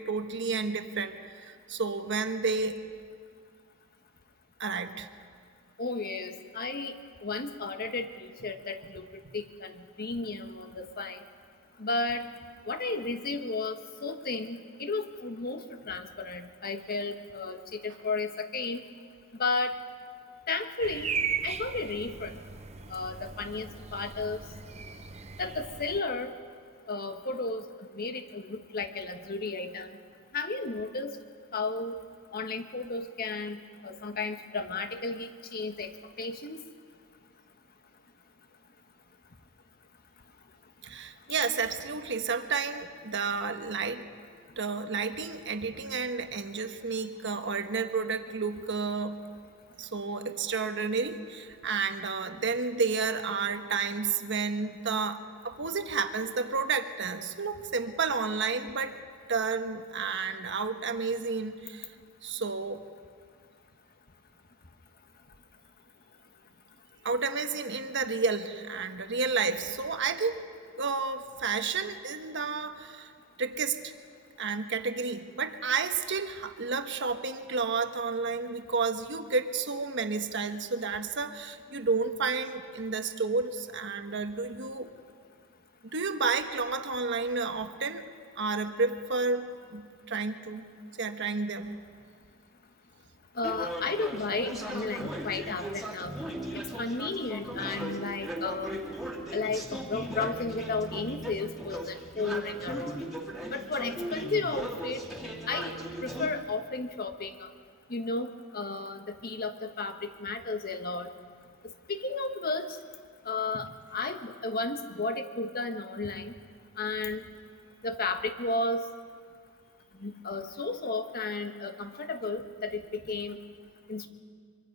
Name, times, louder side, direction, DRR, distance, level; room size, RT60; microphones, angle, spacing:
voice 1, 0.0-2.8 4.6-5.1 40.8-44.0 44.6-49.2 49.8-59.0 59.3-61.9 62.2-62.8 67.0-70.4 70.8-73.1 73.4-73.9 74.4-84.9 85.9-88.1 88.4-90.7 91.0-91.7, right 4 dB, 60° right, 7 dB, 1.2 m, -31 dB
voice 2, 5.8-6.9 7.2-11.2 11.8-12.3 12.7-18.8 19.4-19.8 20.5-21.1 21.4-22.4 22.9-24.4 25.4-26.3 26.9-29.9 30.3-31.1 31.5-32.0 32.3-35.9 36.2-36.6 93.4-96.1 96.5-98.8 99.3-103.0 103.5-105.0 105.5-105.7 106.0-107.5 107.9-111.1 111.9-112.8 113.2-116.3 116.8-117.2 117.8-118.8 120.0-123.4 123.9-124.1, left 3 dB, 45° left, 7 dB, 1.3 m, -33 dB
sound 1, 20.8-26.0, right 6 dB, 30° right, 0.8 m, -37 dB
sound 2, 93.4-106.3, right 1 dB, ahead, 2.5 m, -38 dB
24.5 x 24.0 x 5.4 m, 2.1 s
head